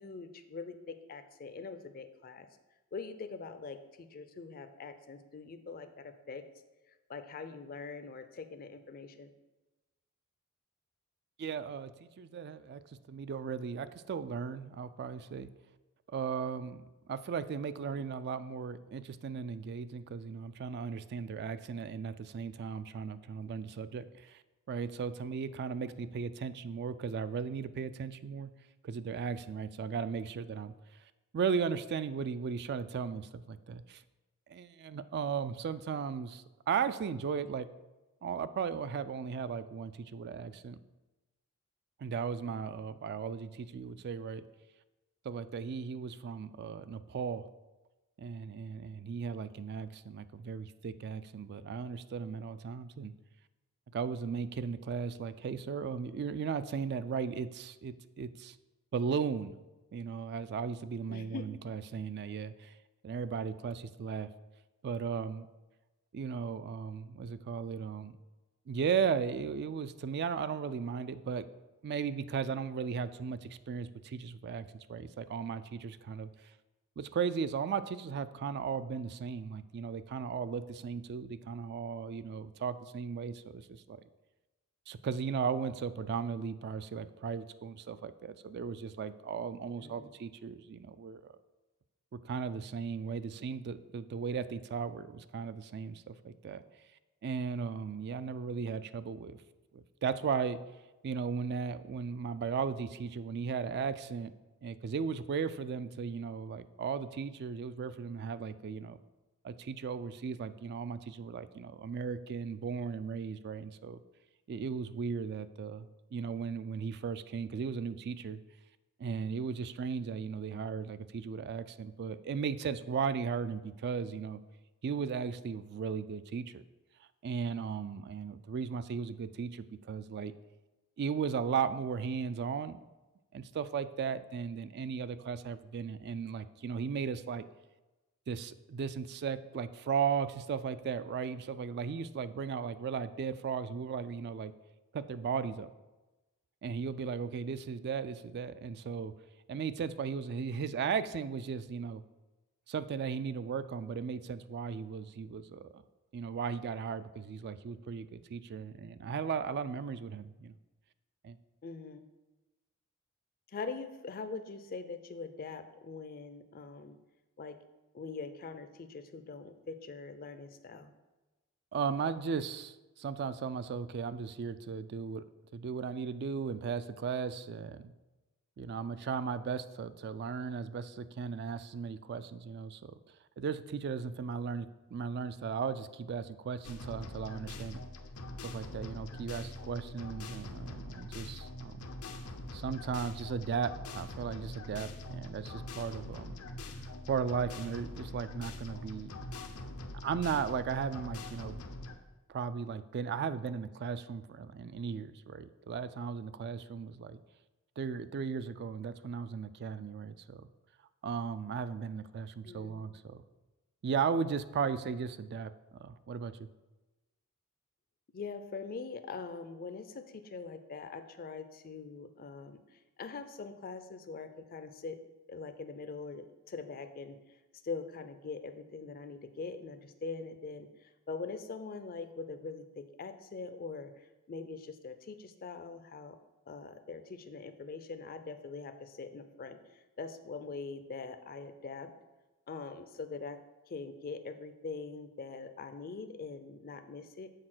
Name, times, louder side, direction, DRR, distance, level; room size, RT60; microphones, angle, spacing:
voice 1, 0.0-2.5 2.9-6.4 7.1-9.3 61.1-61.5 89.8-90.1 161.6-162.1 163.5-167.0 167.4-167.6 167.9-170.9 212.4-212.8 218.1-222.6 223.0-225.0 225.3-227.2 227.6-236.2 236.5-241.9 242.5-243.4 243.7-247.3, left 4 dB, 45° left, 9 dB, 0.5 m, -43 dB
voice 2, 11.4-12.8 13.1-15.5 16.1-24.4 24.7-28.5 28.8-30.7 31.3-34.0 34.5-37.7 38.2-40.8 42.0-44.5 45.2-47.5 48.2-53.1 53.9-58.6 58.9-59.6 59.9-62.8 63.0-64.3 64.8-65.5 66.1-68.1 68.7-71.5 71.8-76.3 77.0-84.0 84.9-91.4 92.2-96.6 97.2-99.4 99.7-100.6 101.0-104.3 104.6-109.0 109.4-114.0 114.5-115.9 116.1-118.4 119.0-124.4 124.8-126.6 127.2-130.3 131.0-132.8 133.3-137.4 138.3-144.5 144.9-145.7 146.6-149.1 149.5-152.0 152.7-155.8 156.1-160.5 161.2-161.4 171.7-175.2 175.5-177.9 178.6-183.0 183.4-187.8 188.4-191.9 192.5-196.4 197.1-199.1 200.0-201.6 202.3-207.2 207.8-210.5 211.0-213.2 213.8-216.5, right 6 dB, 50° right, 14 dB, 0.3 m, -36 dB
sound 1, 186.6-202.0, left 1 dB, 85° left, 0.7 m, -44 dB
6.6 x 4.1 x 6.0 m, 1.1 s
head